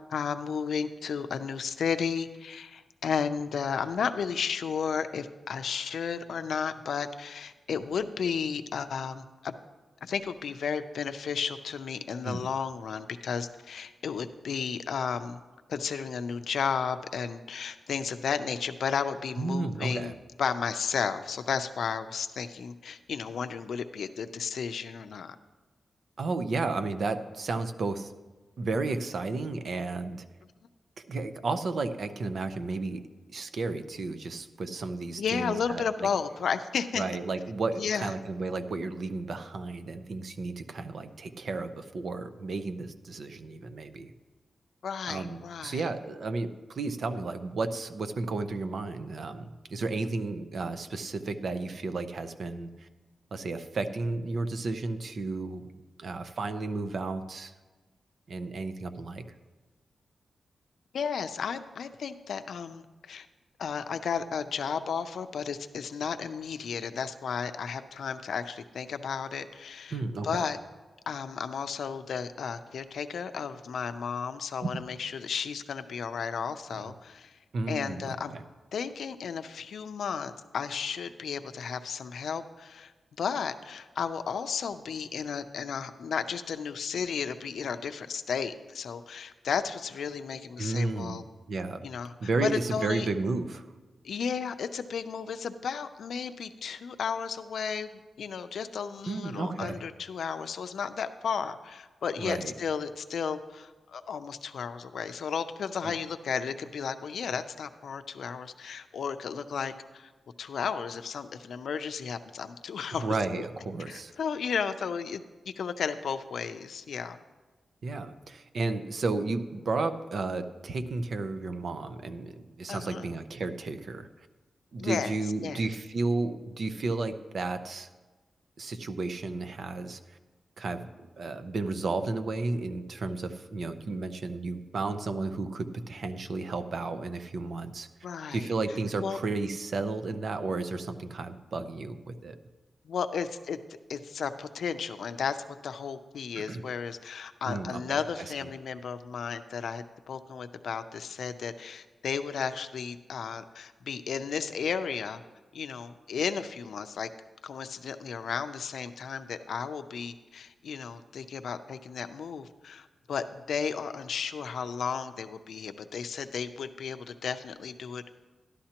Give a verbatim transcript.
I'm moving to a new city, and uh, I'm not really sure if I should or not, but it would be, um, a, I think it would be very beneficial to me in the Mhm. long run because it would be um, considering a new job and things of that nature, but I would be Mm, moving okay. by myself. So that's why I was thinking, you know, wondering would it be a good decision or not? Oh, yeah, I mean, that sounds both very exciting and c c also, like, I can imagine maybe scary too, just with some of these Yeah, a things little bit that, of like both, right? right, like, what kinda, Yeah. like, in a way, like, what you're leaving behind and things you need to kinda, like, take care of before making this decision even maybe. Right, Um, so right. yeah, I mean, please tell me, like, what's what's been going through your mind? Um, is there anything, uh, specific that you feel like has been, let's say, affecting your decision to, uh, finally move out and anything up the like? Yes, I I think that um uh, I got a job offer, but it's it's not immediate, and that's why I have time to actually think about it. Mm, okay. But um, I'm also the uh, caretaker of my mom, so I want to make sure that she's going to be all right also. And Mm, uh, I'm okay. thinking in a few months I should be able to have some help, but I will also be in a in a not just a new city, it'll be in a different state. So that's what's really making me say, well, Mm, yeah. you know, Very but it's it's a very only, big move. yeah, it's a big move. It's about maybe two hours away, you know, just a Mm, little okay. under two hours, so it's not that far, but yet Right. still, it's still a almost two hours away. So it all depends on how you look at it. It could be like, "Well, yeah, that's not far, two hours," or it could look like, "Well, two hours, if some if an emergency happens, I'm two hours Right, of away." course. So, you know, so it you can look at it both ways. Yeah. Yeah, and so you brought up, uh, taking care of your mom, and it sounds like Mhm. being a caretaker. Did Yes, you do you yes. feel do you feel like that situation has kind of, uh, been resolved in a way in terms of, you know, you mentioned you found someone who could potentially help out in a few months. Do you Right. feel like things are Well, pretty settled in that, or is there something kind of bugging you with it? Well, it's it it's a potential, and that's what the whole key is. Whereas uh, Mm, okay, another I see. family member of mine that I had spoken with about this said that they would actually uh, be in this area, you know, in a few months, like coincidentally around the same time that I will be, you know, thinking about taking that move. But they are unsure how long they will be here. But they said they would be able to definitely do it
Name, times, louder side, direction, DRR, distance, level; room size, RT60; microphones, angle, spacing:
voice 1, 0.1-9.5 10.0-15.4 15.7-25.3 35.2-37.0 37.8-38.1 44.8-45.8 60.9-63.3 63.6-70.6 71.1-77.4 77.7-78.3 78.7-82.9 83.2-91.2 91.8-92.1 92.4-93.1 94.0-97.9 98.2-110.1 110.4-113.1 113.9-115.2 115.6-117.2 122.7-123.1 124.8-125.1 125.4-125.7 138.0-138.5 139.0-139.2 142.8-143.6 143.9-145.4 145.6-155.2 155.5-157.1 157.4-168.1, left 6 dB, 75° left, 9 dB, 0.5 m, -33 dB
voice 2, 19.4-20.1 26.2-28.1 28.6-30.2 31.1-33.0 33.3-36.1 36.9-44.1 45.1-52.9 53.3-55.7 56.0-57.5 58.3-59.2 69.9-70.4 74.6-74.8 76.7-76.8 77.5-78.4 90.6-91.2 91.5-91.9 92.2-93.7 99.1-99.8 102.2-102.5 105.8-105.9 113.0-114.1 117.8-124.1 124.7-127.9 128.6-130.0 130.6-130.9 131.2-137.9 138.3-142.3 146.5-146.6 147.5-148.0, right 3 dB, 55° right, 10 dB, 0.6 m, -33 dB
13.0 x 11.5 x 2.9 m, 1.3 s
wide cardioid pair, 165°, 0 cm